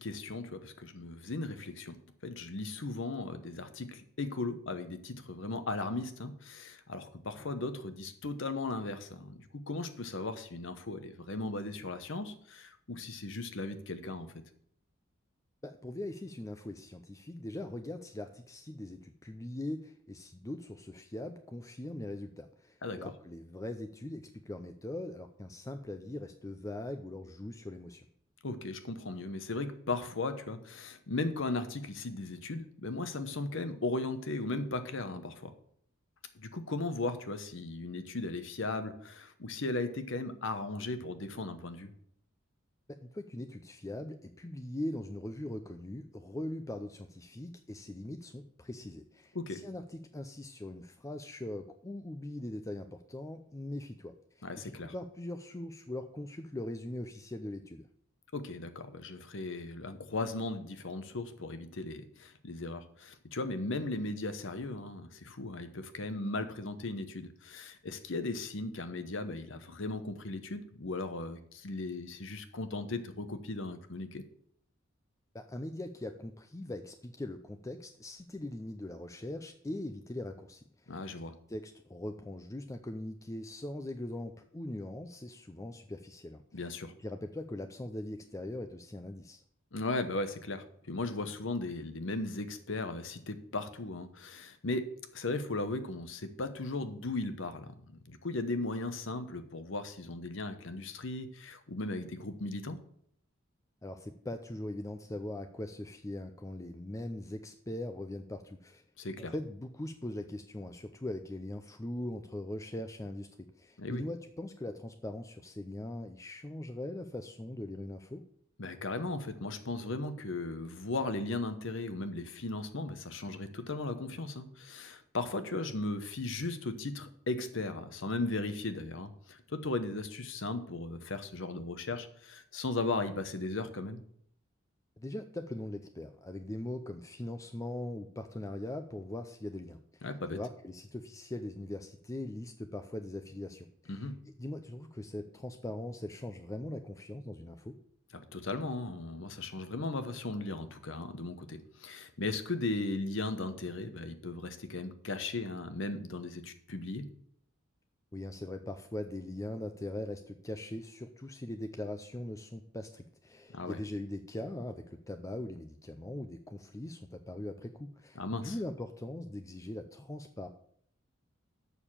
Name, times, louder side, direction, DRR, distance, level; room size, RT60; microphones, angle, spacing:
voice 1, 0.0-2.0 2.2-14.3 22.8-23.1 28.4-35.5 36.3-41.9 49.3-49.6 54.4-54.9 58.3-74.2 80.9-81.3 86.5-86.9 89.7-102.8 109.0-109.3 113.8-114.0 118.6-134.0 140.0-140.4 143.9-144.2 148.1-157.0 163.5-163.8 168.1-168.5, left 2 dB, 70° left, 10 dB, 1.0 m, -37 dB
voice 2, 15.6-28.1 42.9-57.9 75.3-81.0 81.5-86.7 87.0-89.4 103.8-108.8 109.2-113.3 113.6-118.2 135.0-144.1 144.4-147.7 158.1-170.5, left 1 dB, 15° left, 7 dB, 0.5 m, -41 dB
7.0 x 6.5 x 7.3 m, 0.66 s
head